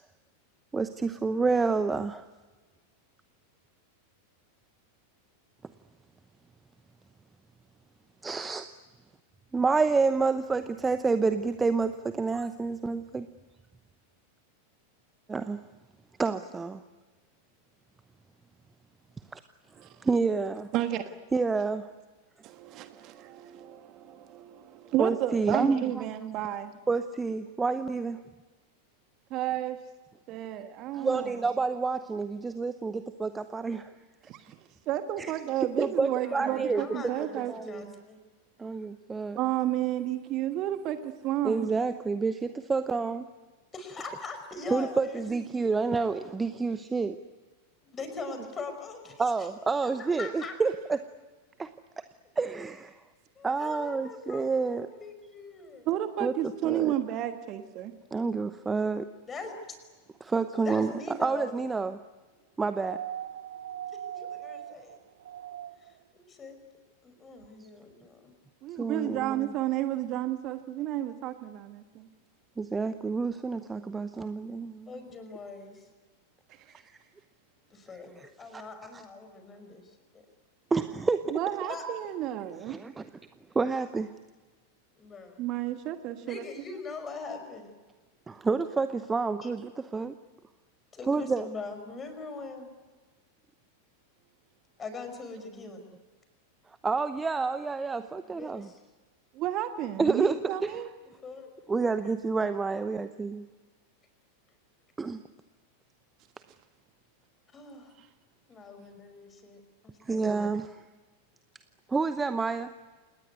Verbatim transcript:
Was T for real? Uh, Maya and motherfucking Tay-Tay better get they motherfucking ass in this motherfucking. Yeah, thought so. Yeah. Okay. Yeah. What's T? I'm leaving. Bye. What's T? Why you leaving? Cause that I don't You don't know. need nobody watching. If you just listen, get the fuck up out of here. Shut the fuck up. This is working. I don't give a fuck. Oh man, D Q. Who the fuck is Slime? Exactly, bitch. Get the fuck on. Who the fuck is D Q? I know D Q shit. They tell us the purple. Oh, oh shit. Oh shit. Who the fuck what is the twenty-one fuck? Bag Chaser? I don't give a fuck. That's fuck twenty-one. That's oh, that's Nino. My bad. We really drawing this on. They really drawing this on because we're not even talking about nothing. Exactly. We was finna talk about something. Fuck Jamari's. I'm not, I'm not over none of this shit. What happened though? What happened? Bro. My shut that shit up. Nigga, you know what happened. Who the fuck is Slime? Cool, get the fuck. To Who is that? Bro. Remember when I got into it with Jaqueline? Oh yeah, oh yeah, yeah. Fuck that up. What happened? You tell me? We gotta get you right, Maya. We gotta tell you. Yeah. Who is that, Maya?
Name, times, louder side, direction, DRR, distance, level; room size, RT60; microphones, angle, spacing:
voice 1, 0.7-2.2 8.2-8.7 9.5-13.3 15.3-15.6 16.2-16.8 19.3-19.4 20.0-20.7 21.3-21.9 25.0-26.0 26.9-28.2 30.4-30.5 30.9-33.9 35.2-35.4 35.8-36.8 37.5-37.9 38.6-39.4 41.4-43.2 44.7-47.2 49.2-51.0 51.6-51.7 52.0-52.1 52.4-52.9 53.4-54.9 56.2-56.3 56.6-56.9 58.1-59.1 60.2-60.9 61.2-62.0 62.6-63.0 68.8-69.5 72.6-74.9 78.2-78.6 80.7-81.4 82.7-83.1 83.5-84.1 88.3-90.1 91.1-91.5 96.8-98.7 100.0-100.4 100.6-100.7 101.7-103.4 105.0-105.2 110.0-110.8 111.9-112.7, right 4 dB, 15° right, 11 dB, 0.9 m, -29 dB
voice 2, 20.7-21.0 22.4-26.7 29.3-29.8 30.3-31.3 34.3-34.4 34.9-37.5 39.4-41.7 55.9-57.9 68.6-72.1 76.5-76.6 81.3-82.8 85.4-86.4 99.3-100.9, right 13 dB, 35° right, 9 dB, 1.4 m, -31 dB
voice 3, 36.2-38.2 38.7-38.8 43.7-45.5 47.8-49.2 50.0-50.5 53.3-55.9 59.3-59.8 60.6-61.5 64.1-65.0 65.8-66.6 67.0-68.3 74.9-75.9 77.7-80.2 81.6-81.8 84.9-85.4 86.2-87.7 89.4-89.5 90.9-92.7 94.8-95.9 97.9-98.8 101.2-101.5 107.5-107.9 108.5-110.5, left 4 dB, 20° left, 8 dB, 5.1 m, -42 dB
sound 1, 62.8-66.0 67.4-67.5, right 10 dB, 60° right, 0.9 m, -40 dB
28.5 x 19.5 x 9.7 m, 1.3 s
figure-of-eight pair, 90°, 0 cm